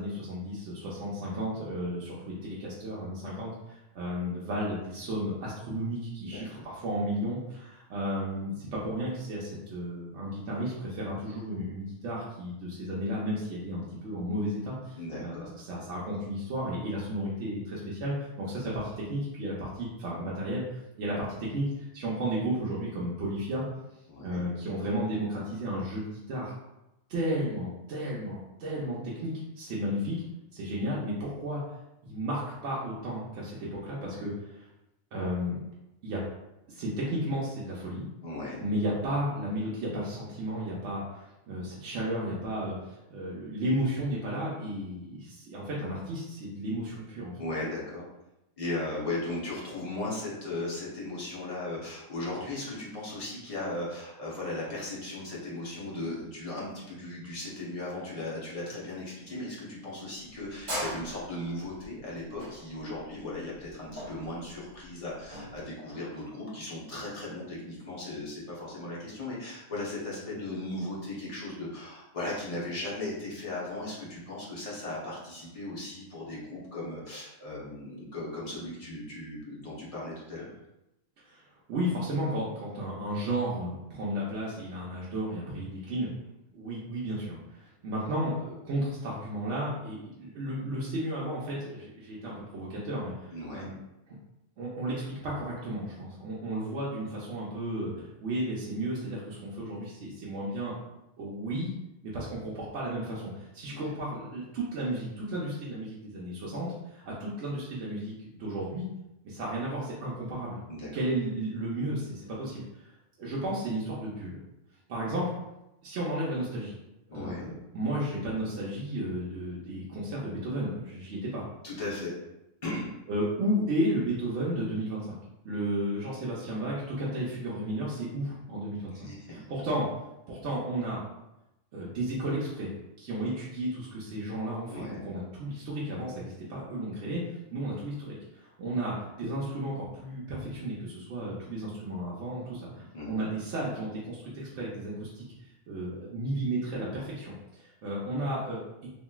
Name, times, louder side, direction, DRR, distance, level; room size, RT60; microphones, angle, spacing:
voice 1, 0.0-20.6 21.0-23.6 24.2-26.5 27.1-30.2 30.5-31.6 32.0-34.6 35.1-35.6 36.0-36.2 36.7-38.1 38.6-47.4 81.2-86.1 86.5-93.8 94.1-94.2 94.6-100.7 101.2-101.7 102.0-108.1 108.4-108.9 109.2-110.6 110.9-112.9 113.2-114.4 114.9-115.3 115.8-116.7 117.1-121.4 123.1-125.1 125.4-129.9 130.3-131.0 131.7-145.2 145.7-148.9, right 1 dB, 70° right, -6 dB, 0.9 m, -33 dB
voice 2, 6.2-6.6 15.0-15.4 24.1-24.4 38.2-38.6 47.4-48.0 48.6-80.5 93.3-93.7 103.6-103.9 110.7-110.9 117.1-117.5 121.6-122.1 122.6-122.9 128.9-129.3 134.6-135.0 142.9-143.3, left 2 dB, 35° left, -6 dB, 0.7 m, -37 dB
sound 1, 60.2-65.6, equal, 45° right, 1.0 m, -39 dB
2.9 x 2.5 x 2.3 m, 0.90 s
omnidirectional pair, 1.3 m